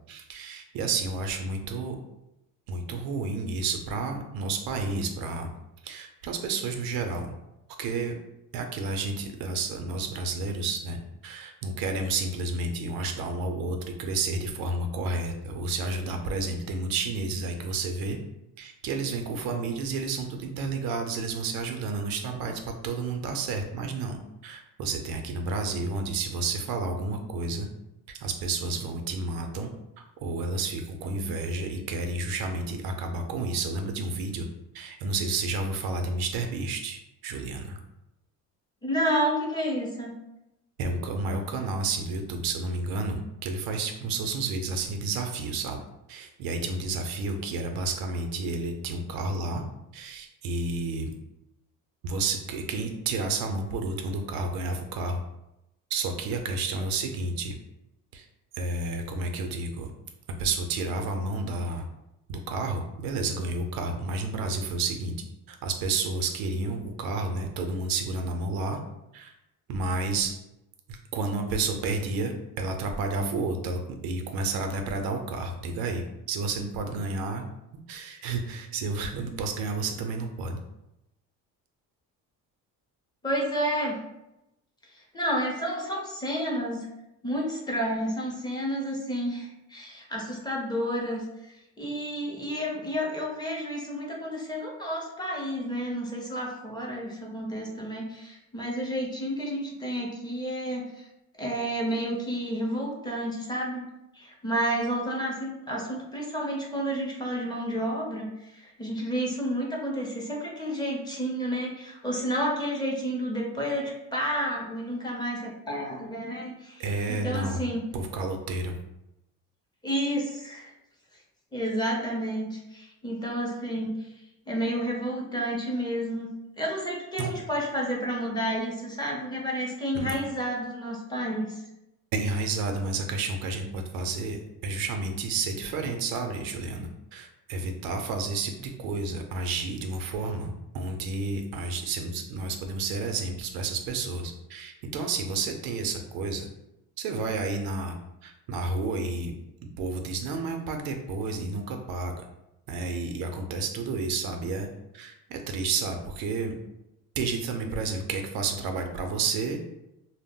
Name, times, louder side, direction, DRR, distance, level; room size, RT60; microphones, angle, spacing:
voice 1, 0.1-2.0 2.7-5.5 5.8-7.3 7.8-8.2 8.5-18.2 18.6-27.7 28.1-29.7 30.0-34.5 34.7-37.8 40.8-45.8 46.1-49.6 49.9-51.1 52.0-55.2 55.9-57.6 58.1-58.2 58.6-59.9 60.4-61.8 62.3-65.2 65.5-68.8 69.1-69.3 69.7-70.4 70.9-77.5 77.9-80.6 116.8-117.6 117.9-118.8 127.2-127.3 129.9-130.2 132.1-146.5 147.0-148.0 148.2-149.3 149.8-152.3 152.7-154.7 154.9-156.5 157.2-159.6, right 3 dB, 90° right, 5 dB, 0.5 m, -31 dB
voice 2, 38.8-40.1 83.2-84.0 84.9-86.9 87.2-91.2 91.8-101.1 101.4-103.8 104.1-116.8 117.1-117.9 119.8-120.7 121.5-124.1 124.5-126.3 126.6-131.6, equal, 10° left, -2 dB, 0.5 m, -30 dB
2.2 x 2.0 x 3.5 m, 0.89 s
cardioid pair, 120°, 34 cm